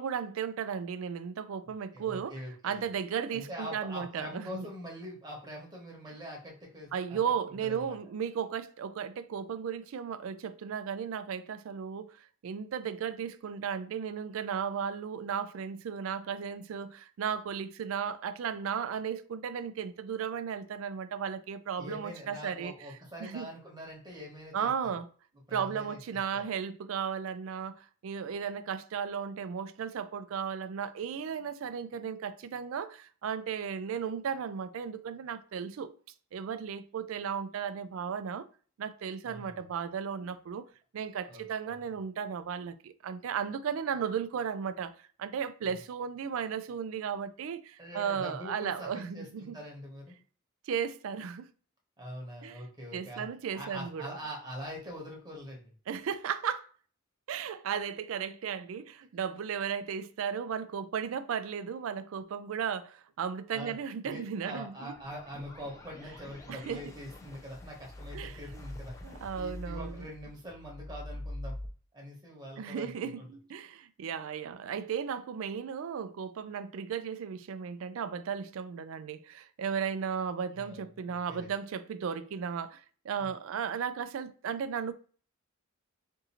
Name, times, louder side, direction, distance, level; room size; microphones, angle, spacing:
voice 1, 0.0-4.7 6.9-22.9 23.2-23.5 24.5-25.1 25.5-35.9 36.3-38.5 38.8-40.7 40.9-49.6 50.7-51.5 52.4-52.6 52.9-54.2 55.9-56.7 57.3-64.9 66.5-66.8 68.1-68.6 69.0-70.1 72.6-84.9, right 7 dB, 70° right, 0.3 m, -35 dB
voice 2, 1.9-2.8 3.3-7.2 7.6-7.9 21.8-24.7 25.5-26.4 39.2-39.6 41.3-41.8 47.8-50.2 52.0-53.3 53.5-55.7 63.5-63.8 64.0-69.0 69.3-71.6 71.9-73.3 80.5-80.8 81.1-81.5 83.2-83.3, equal, 20° right, 1.0 m, -44 dB
sound 1, 64.8-71.7, left 1 dB, 15° left, 0.4 m, -44 dB
2.6 x 2.5 x 4.2 m
head